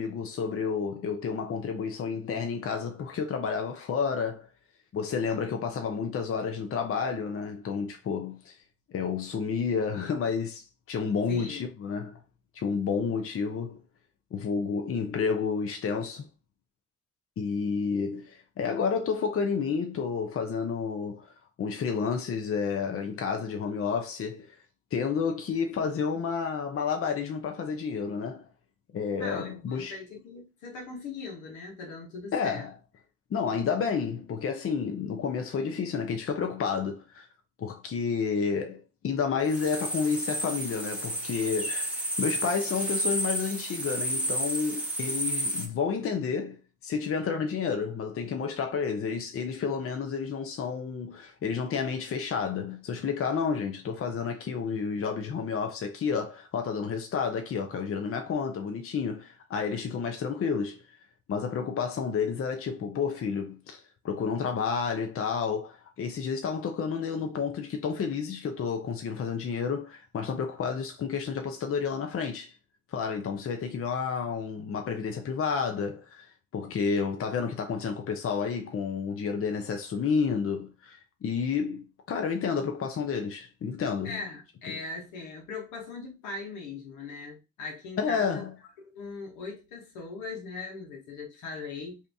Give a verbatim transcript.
Comigo sobre eu, eu ter uma contribuição interna em casa porque eu trabalhava fora. Você lembra que eu passava muitas horas no trabalho, né? Então, tipo, eu sumia, mas tinha um bom Sim. motivo, né? Tinha um bom motivo, vulgo emprego extenso. E aí agora eu tô focando em mim, tô fazendo uns freelances é, em casa de home office, tendo que fazer uma malabarismo para fazer dinheiro, né? Ah, o É, bus- importante é que você tá conseguindo, né? Tá dando tudo certo. é, não, ainda bem, porque assim, no começo foi difícil, né? Que a gente fica preocupado, porque ainda mais é para convencer a família, né? Porque meus pais são pessoas mais antigas, né? Então eles vão entender se tiver entrando dinheiro, mas eu tenho que mostrar para eles. eles. Eles, pelo menos, eles não são, eles não têm a mente fechada. Se eu explicar, não, gente, eu tô fazendo aqui o, o job de home office aqui, ó, ó, tá dando resultado aqui, ó, caiu dinheiro na minha conta, bonitinho. Aí eles ficam mais tranquilos. Mas a preocupação deles era tipo, pô, filho, procura um trabalho e tal. Esses dias estavam tocando no no ponto de que estão felizes que eu tô conseguindo fazer um dinheiro, mas estão preocupados com questão de aposentadoria lá na frente. Falaram, então você vai ter que ver uma, um- uma previdência privada, porque eu- tá vendo o que tá acontecendo com o pessoal aí, com o dinheiro do I N S S sumindo. E, cara, eu entendo a preocupação deles. Eu entendo. É, Tipo, é assim, é preocupação de pai mesmo, né? Aqui em casa eu é, moro com oito pessoas, né? Não sei se eu já te falei.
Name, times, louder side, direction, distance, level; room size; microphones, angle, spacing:
voice 1, 0.0-4.5 4.9-8.6 8.9-10.6 10.9-12.2 12.5-13.8 14.3-16.3 17.4-24.6 24.9-28.5 28.9-30.0 32.3-32.7 33.3-37.3 37.6-46.6 46.8-60.8 61.3-72.5 72.9-76.3 76.5-84.2 84.7-84.8 88.0-88.5, left 6 dB, 50° left, 0.7 m, -30 dB
voice 2, 11.3-11.7 29.2-32.6 84.0-88.4 88.8-92.0, left 3 dB, 90° left, 1.1 m, -39 dB
sound 1, 39.4-45.6, right 1 dB, 5° right, 1.2 m, -31 dB
2.8 x 2.5 x 3.4 m
supercardioid pair, 65°, 29 cm